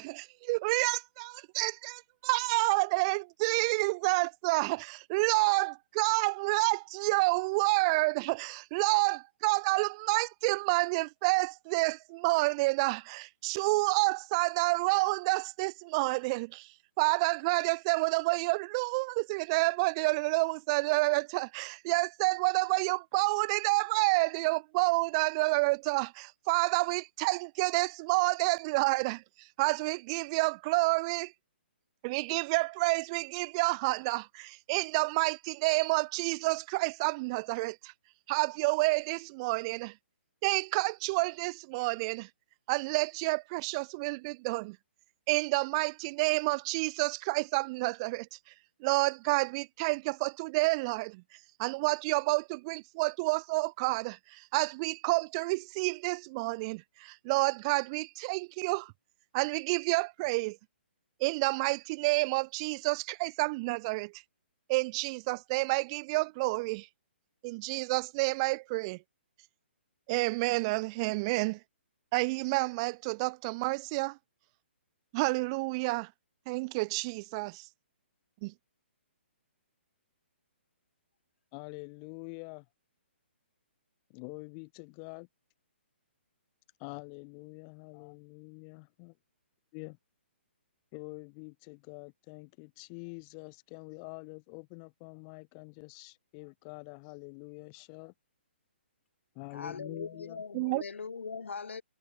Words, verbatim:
We announce it this morning, Jesus. Lord God, let your word, Lord God Almighty, manifest this morning uh, through us and around us this morning. Father God, you said whatever you lose in heaven, you lose on earth. You said whatever you bound in heaven, you bound on earth. Father, we thank you this morning, Lord, as we give you glory. We give you praise, we give you honor. In the mighty name of Jesus Christ of Nazareth, have your way this morning. Take control this morning and let your precious will be done. In the mighty name of Jesus Christ of Nazareth. Lord God, we thank you for today, Lord, and what you're about to bring forth to us, oh God, as we come to receive this morning. Lord God, we thank you and we give you praise. In the mighty name of Jesus Christ of Nazareth. In Jesus' name I give you glory. In Jesus' name I pray. Amen and amen. I hear my mic to Doctor Marcia. Hallelujah. Thank you, Jesus. Hallelujah. Glory be to God. Hallelujah. Hallelujah. Hallelujah. Glory be to God. Thank you, Jesus. Can we all just open up our mic and just give God a hallelujah shout? Hallelujah. Hallelujah, hallelujah, hallelujah.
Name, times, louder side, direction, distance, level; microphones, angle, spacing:
voice 1, 0.0-16.7 17.0-29.2 29.6-31.3 32.0-37.9 38.3-39.9 40.4-42.3 42.7-44.8 45.3-48.3 48.8-51.2 51.6-58.9 59.3-60.6 61.2-64.1 64.7-66.9 67.4-69.0 70.1-71.6 72.1-74.2 75.1-76.1 76.5-77.6 78.4-78.5 100.5-100.8, right 26 dB, 25° right, 0.4 m, -29 dB
voice 2, 81.5-82.7 84.1-85.3 86.8-89.1 89.7-90.0 90.9-98.1 99.4-100.4, left 40 dB or more, 30° left, 3.6 m, -46 dB
voice 3, 99.5-101.8, left 5 dB, 90° left, 2.1 m, -40 dB
hypercardioid pair, 150°, 6 cm